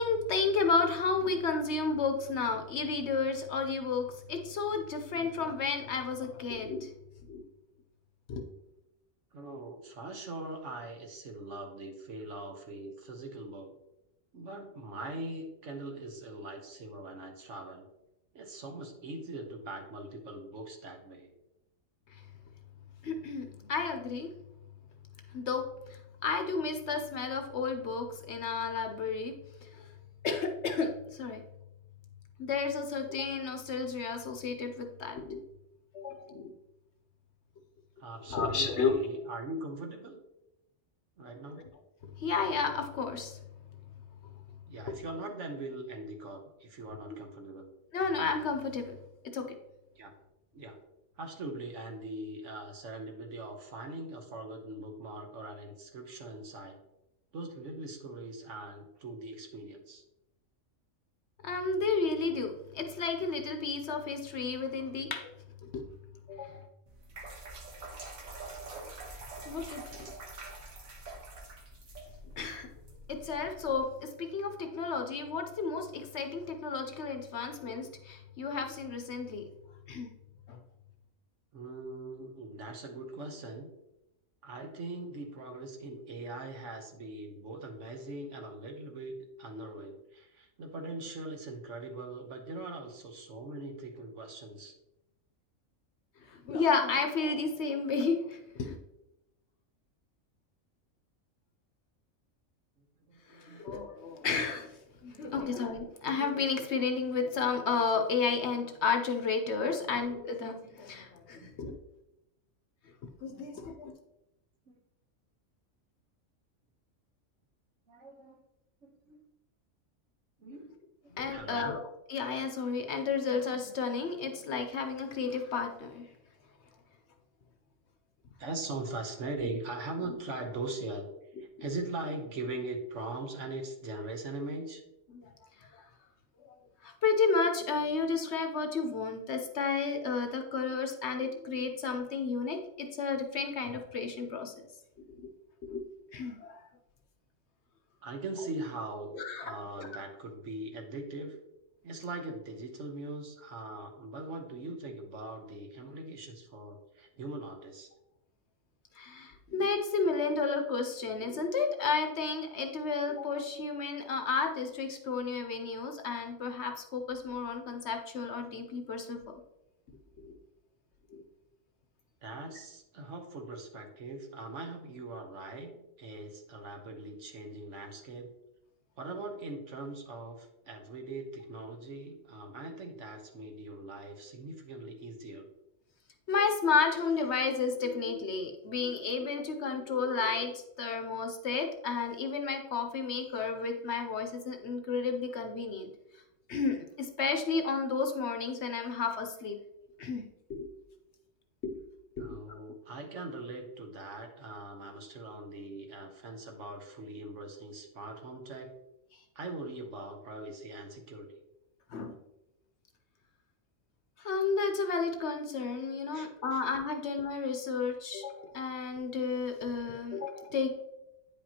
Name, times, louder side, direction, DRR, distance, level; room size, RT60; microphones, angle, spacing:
voice 1, 0.0-6.9 7.3-7.4 8.3-8.4 23.0-24.3 25.3-25.6 25.9-29.3 29.6-29.9 30.2-31.4 32.4-35.4 35.9-36.5 38.2-39.1 41.6-41.7 42.2-43.4 45.0-45.1 47.9-48.9 49.3-49.4 61.4-65.3 65.7-65.9 66.3-66.6 69.5-70.1 72.4-72.7 73.1-79.4 79.9-80.1 80.5-80.6 96.3-98.8 103.3-104.7 105.0-111.8 113.2-113.9 121.1-121.8 122.1-126.0 128.6-128.7 129.4-129.5 130.0-130.2 131.3-131.7 134.0-134.1 135.1-135.3 135.6-135.7 136.4-136.5 136.8-144.5 145.1-145.3 145.7-145.8 146.1-146.6 148.4-148.5 149.1-149.9 159.0-169.2 170.2-170.4 171.1-171.2 186.3-195.9 196.5-199.6 200.0-200.7 201.6-201.8 202.2-202.4 211.9-212.1 214.2-220.7, left 5 dB, 60° left, 5 dB, 1.0 m, -32 dB
voice 2, 9.3-13.7 14.3-17.9 18.3-21.3 38.0-40.2 41.2-41.7 44.7-47.7 50.0-50.1 50.5-50.8 51.2-56.8 57.3-60.0 81.5-83.7 84.4-94.7 103.1-103.7 105.1-105.5 109.6-110.0 111.3-111.5 113.3-113.7 114.7-114.8 117.9-118.4 118.8-119.2 120.4-120.7 121.0-121.8 128.4-131.1 131.4-134.8 148.0-151.4 151.8-157.9 172.2-178.4 179.0-185.5 202.2-208.7 209.3-211.3 216.1-216.6, right 2 dB, 65° right, 3 dB, 1.3 m, -41 dB
sound 1, 66.9-73.8, right 2 dB, 85° right, 1.6 m, -46 dB
9.1 x 5.1 x 2.9 m, 0.89 s
omnidirectional pair, 1.4 m